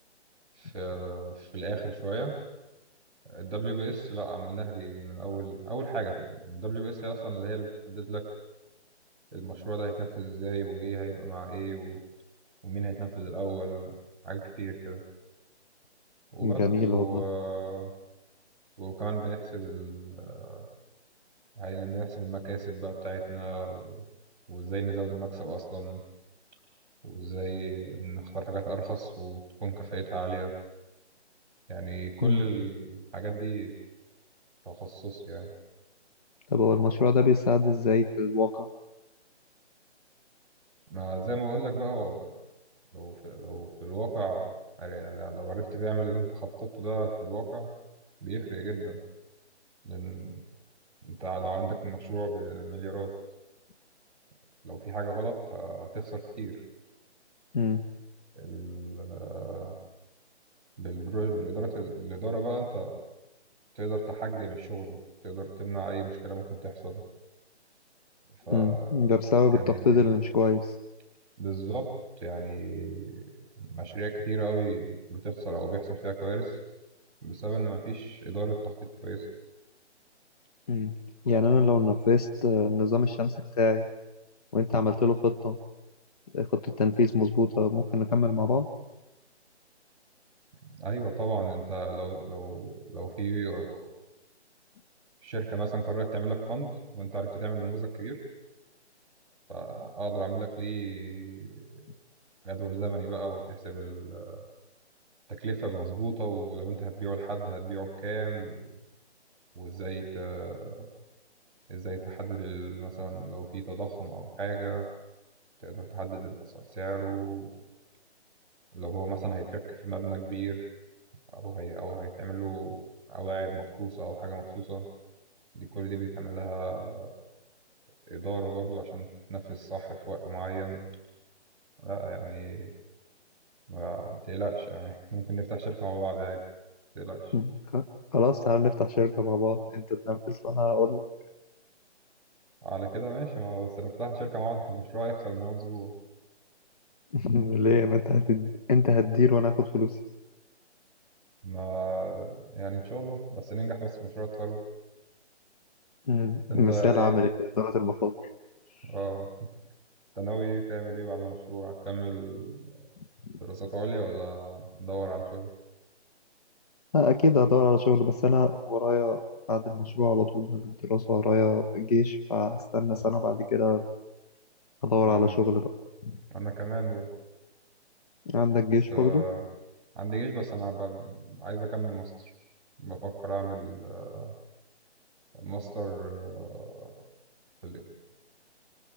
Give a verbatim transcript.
في في الاخر شويه. الدبليو بي اس لا، عملناها دي من اول اول حاجه. الدبليو بي اس هي اصلا اللي هي اللي بتحدد لك المشروع ده هيتنفذ ازاي، وايه هيبقى مع ايه، و- ومين هيتنفذ الاول، حاجات كتير كده. وبس جميل و... والله. وكمان بنحسب ال... يعني بنحسب المكاسب بقى بتاعتنا، وازاي نزود المكسب اصلا، وازاي نختار حاجات ارخص وتكون كفاءتها عالية. يعني كل مم. الحاجات دي تخصص يعني. طب هو المشروع ده بيساعد ازاي في الواقع؟ ما زي ما اقول لك بقى، هو لو في, لو في الواقع، يعني لو عرفت تعمل اللي انت خططته ده في الواقع بيفرق جدا. لان انت لو عندك مشروع بمليارات، لو في حاجة غلط هتخسر كتير. مم. ال- بالبرو- بالإدارة الإدارة بقى أنت تقدر تحجم الشغل، تقدر تمنع أي مشكلة ممكن تحصل. ف مم. ده بسبب التخطيط اللي يعني مش كويس. بالظبط، يعني مشاريع كتير أوي بتخسر أو بيحصل فيها كوارث بسبب إن مفيش إدارة تخطيط كويسة. مم. يعني انا لو نفذت النظام الشمسي بتاعي وانت عملت له خطة خطة تنفيذ مظبوطة، ممكن نكمل مع بعض. أيوة طبعا. أنت لو لو لو في شركة مثلا قررت تعمل لك فند وأنت عرفت تعمل نموذج كبير، فأقدر أعمل لك ليه جدول زمني بقى، وتحسب التكلفة مظبوطة، ولو أنت هتبيعه لحد هتبيعه بكام، وإزاي ت- إزاي تحدد ال- مثلا لو في تضخم أو حاجة تقدر تحدد سعره. لو هو مثلا هيتركب في مبنى كبير، أو هي أو هيتعمل له قواعد مخصوصة أو حاجة مخصوصة، دي كل دي بيتعمل لها إدارة برضه عشان تنفذ صح في وقت معين. لا يعني ما تقلقش، يعني ممكن نفتح شركة مع بعض عادي، ما تقلقش. مم. خ- خلاص تعال نفتح شركة مع بعض، انت تنفذ وانا هقول لك. على كده ماشي، ما هو بس نفتح شركة مع بعض المشروع يخسر من أول أسبوع. ليه؟ ما انت هتد... انت هتدير وانا هاخد فلوسي. ما يعني إن شاء الله بس ننجح بس في مشروع التخرج. مم. أنت مثال عملي إيه؟ لإدارة المخاطر. آه أنت ناوي تعمل إيه بعد المشروع؟ هتكمل دراسات عليا ولا تدور على شغل؟ لا أكيد هدور على شغل، بس أنا ورايا بعد المشروع على طول من الدراسة ورايا جيش، فهستنى سنة بعد كده أدور على مم. شغل بقى. أنا كمان برضه. عندك جيش بس برضه؟ آه، عندي جيش، بس أنا ب- عايز أكمل ماستر. بفكر أعمل آه، ماستر آه، في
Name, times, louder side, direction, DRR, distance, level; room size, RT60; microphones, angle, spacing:
voice 1, 0.5-2.4 3.3-8.3 9.3-12.0 12.6-13.9 14.2-15.0 16.3-17.9 18.8-20.6 21.6-24.0 24.5-26.0 27.0-30.5 31.7-33.7 34.7-35.5 40.9-42.3 42.9-44.5 44.8-47.7 48.2-49.0 49.8-50.4 51.0-53.1 54.6-56.6 58.3-59.7 60.8-63.0 63.8-65.0 65.2-67.0 68.5-69.1 69.5-70.0 71.4-71.9 72.2-73.3 73.6-76.6 77.2-78.7 79.0-79.3 90.6-93.9 95.2-98.2 99.5-101.9 102.4-104.4 105.3-108.6 109.6-110.9 111.7-114.9 115.6-117.5 118.7-120.7 121.3-122.8 123.1-124.9 125.5-127.1 128.1-130.9 131.8-132.7 133.7-136.4 137.0-137.3 142.6-145.9 151.4-154.6 156.5-157.2 158.8-159.3 160.2-162.8 163.4-165.5 175.0-175.5 176.3-177.1 178.9-179.4 180.0-182.1 182.8-184.3 185.3-186.9 187.6-187.8, right 4 dB, 45° right, 2 dB, 3.5 m, -34 dB
voice 2, 16.4-17.2 32.2-32.4 36.5-38.7 57.5-57.8 68.5-70.7 80.7-80.9 81.2-83.9 84.5-85.6 86.3-88.7 137.3-137.8 138.1-141.0 147.1-150.0 156.1-158.1 166.9-173.9 174.8-175.7 176.0-176.2 178.3-179.2, left 4 dB, 35° left, 6 dB, 1.0 m, -24 dB
28.0 x 27.5 x 4.8 m, 0.98 s
hypercardioid pair, 165°, 35 cm